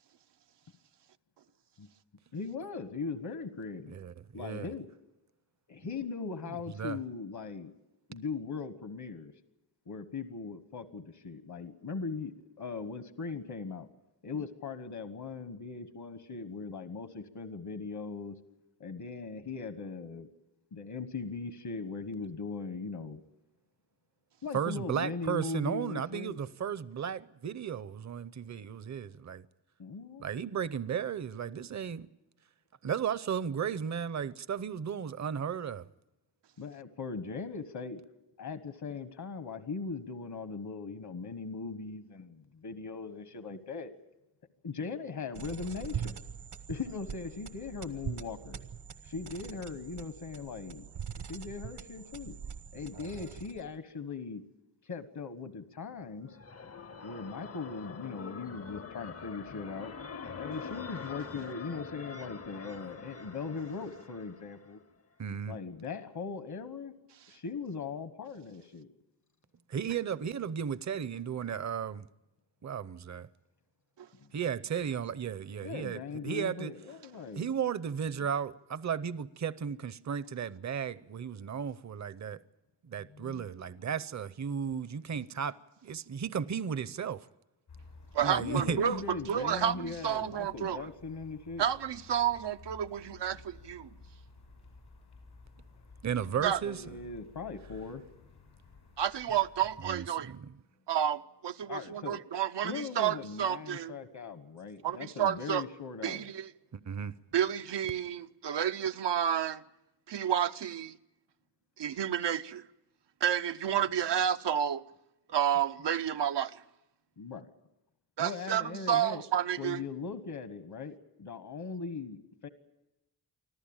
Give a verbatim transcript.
He was. He was very creative. Yeah, like yeah. His, he knew how to like do world premieres where people would fuck with the shit. Like, remember you, uh, when Scream came out? It was part of that one V H one shit where like most expensive videos, and then he had the the M T V shit where he was doing, you know, like first black person on. I think it was the first black videos on M T V. It was his. Like, mm-hmm. like he breaking barriers. Like this ain't. That's why I showed him grace, man. Like stuff he was doing was unheard of. But for Janet's sake, at the same time, while he was doing all the little, you know, mini movies and videos and shit like that, Janet had Rhythm Nation. You know what I'm saying? She did her Moonwalker. She did her, you know what I'm saying? Like, she did her shit too. And then she actually kept up with the times where Michael was, you know, he was just trying to figure shit out. And then she was working with, you know what I'm saying, like the uh, Velvet Rope, for example. Mm-hmm. Like that whole era, she was all part of that shit. He ended up, he ended up getting with Teddy and doing that. Um, what album was that? He had Teddy on, like, yeah, yeah, yeah he had, he had to, he wanted to venture out. I feel like people kept him constrained to that bag what he was known for, like that, that Thriller. Like that's a huge, you can't top. It's he competing with himself. But how, like, Thriller, but Thriller, how many songs on Thriller? How many songs on Thriller would you actually use? In a versus? Probably four. I tell you what, don't wait, don't wait. Um, what's the what's one? One of these start something. Right? One of these start something. Beat It, mm-hmm. Billie Jean, The Lady Is Mine, P Y T, and Human Nature. And if you want to be an asshole, um, Lady in My Life. Right. That's well, seven songs, my nigga. When you look at it, right, the only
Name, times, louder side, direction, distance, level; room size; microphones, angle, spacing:
voice 1, 2.3-4.0 4.3-4.8 5.7-7.7 8.1-9.3 9.8-13.9 14.2-18.4 18.8-20.3 20.7-23.2 24.4-26.4 29.8-30.2 36.6-38.0 38.4-43.9 44.6-46.2 46.7-48.6 49.0-50.9 51.3-52.4 52.7-54.4 54.8-56.4 57.0-59.9 60.3-64.8 65.5-66.9 67.3-68.9 75.6-77.5 83.1-83.4 88.2-91.6 96.3-98.0 101.7-102.2 102.6-106.3 117.2-117.5 118.2-119.2 119.6-122.5, left 4 dB, 65° left, 1.4 m, -39 dB
voice 2, 3.9-4.7 6.4-7.0 24.5-29.4 30.2-32.1 32.8-35.8 65.2-65.6 69.7-72.1 72.6-73.3 74.3-76.0 76.2-76.7 77.3-82.4 82.8-85.5 85.8-87.3 88.2-88.8 96.0-96.9 99.8-100.5 106.7-107.1, right 7 dB, 45° right, 0.7 m, -35 dB
sound 1, 45.3-53.8, right 7 dB, 70° right, 1.2 m, -43 dB
sound 2, 56.0-64.8, left 5 dB, 35° left, 0.7 m, -45 dB
sound 3, 87.7-99.9, left 4 dB, 90° left, 6.3 m, -54 dB
voice 3, 88.1-89.0 89.3-90.9 91.6-93.9 96.4-96.6 99.0-100.3 100.9-104.0 104.8-105.6 106.0-106.5 107.3-109.6 110.1-111.0 111.8-112.6 113.2-114.8 115.3-116.6 118.2-119.8, right 9 dB, 85° right, 0.8 m, -30 dB
25.0 x 14.5 x 8.9 m
wide cardioid pair, 95°, 41 cm